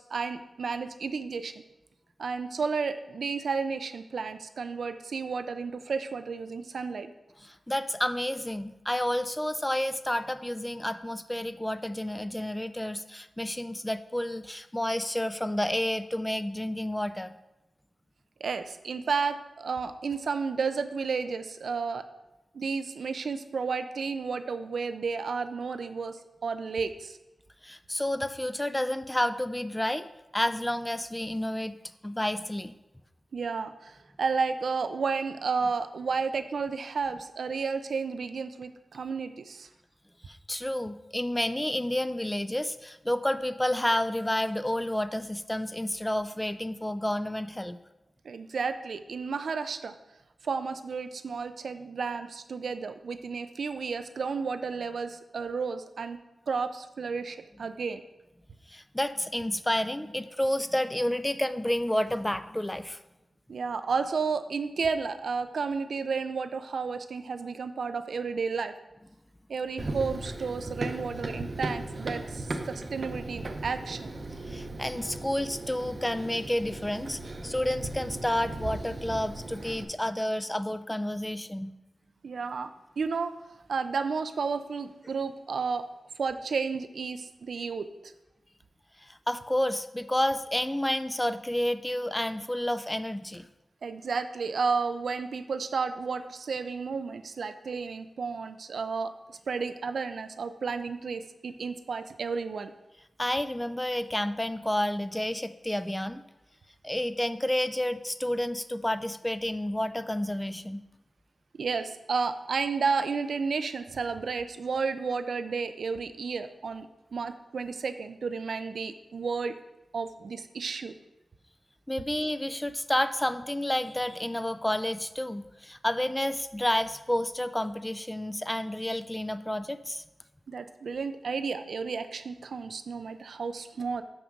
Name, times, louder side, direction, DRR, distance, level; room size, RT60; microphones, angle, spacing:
voice 1, 0.0-1.5 2.2-7.1 18.4-22.0 22.5-27.2 33.3-39.7 48.2-50.0 50.4-56.2 56.5-58.0 63.5-68.7 69.5-74.1 82.2-82.7 83.0-83.3 83.7-85.9 86.2-88.1 93.8-102.7 111.6-119.6 119.9-120.9 130.5-134.0, right 5 dB, 80° right, 10 dB, 0.5 m, -32 dB
voice 2, 7.4-17.4 27.6-30.1 30.3-31.8 32.0-32.7 40.3-47.8 58.7-63.0 74.5-81.7 89.0-93.5 103.2-106.2 106.8-110.8 121.9-130.0, left 1 dB, 10° left, 11 dB, 0.4 m, -30 dB
Run, 69.8-79.8, right 2 dB, 45° right, 0.7 m, -37 dB
6.1 x 6.0 x 5.2 m, 0.98 s
wide cardioid pair, 95°, 0 cm